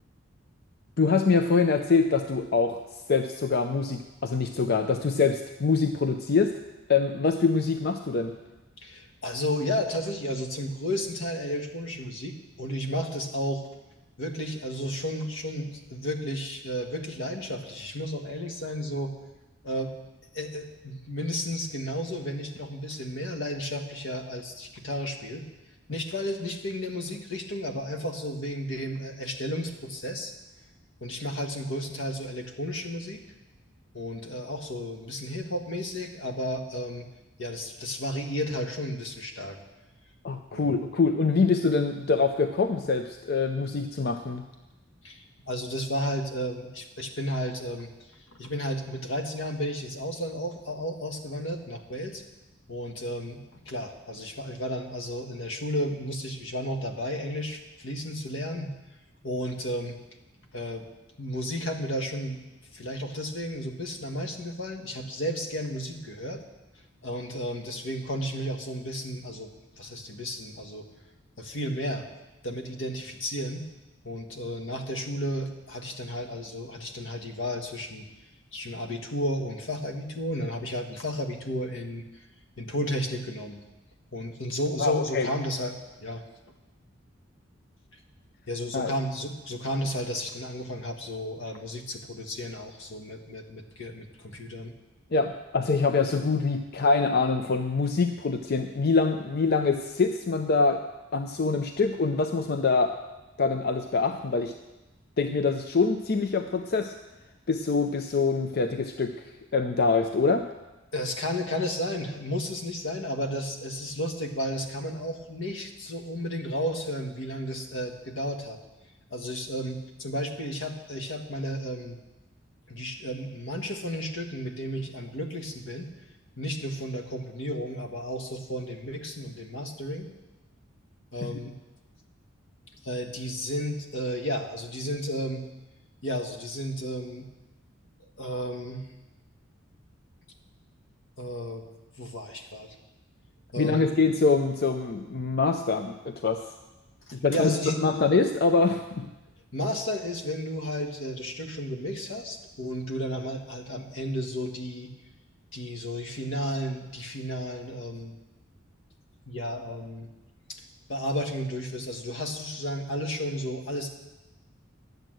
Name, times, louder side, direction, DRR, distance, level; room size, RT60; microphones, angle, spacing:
voice 1, 1.0-2.8 3.1-6.5 6.9-8.3 40.2-44.4 84.8-85.3 88.7-88.9 95.1-100.8 101.1-102.9 103.4-104.5 105.2-106.9 107.5-109.1 109.5-110.4 131.2-131.3 143.6-146.4 147.1-147.5 147.8-149.1, left 4 dB, 55° left, 7 dB, 0.6 m, -24 dB
voice 2, 8.8-13.7 14.2-19.1 19.6-19.9 20.3-25.5 25.9-30.3 31.0-33.2 33.9-37.1 37.4-39.6 40.5-40.8 45.0-47.9 48.4-52.2 52.7-58.7 59.2-60.0 60.5-60.9 61.2-62.4 62.7-66.4 67.0-70.9 71.4-72.1 72.4-73.7 74.0-78.1 78.5-82.2 82.6-83.6 84.1-86.2 88.5-94.7 110.9-118.6 119.1-122.0 122.7-125.9 126.4-130.1 131.1-131.6 132.8-135.5 136.0-137.3 138.0-138.9 141.2-141.7 142.0-142.8 143.5-143.8 147.1-147.8 149.5-154.9 155.5-158.2 159.3-160.1 160.5-160.6 160.9-163.9, equal, 80° left, 4 dB, 1.5 m, -33 dB
11.0 x 7.9 x 7.7 m, 1.1 s
head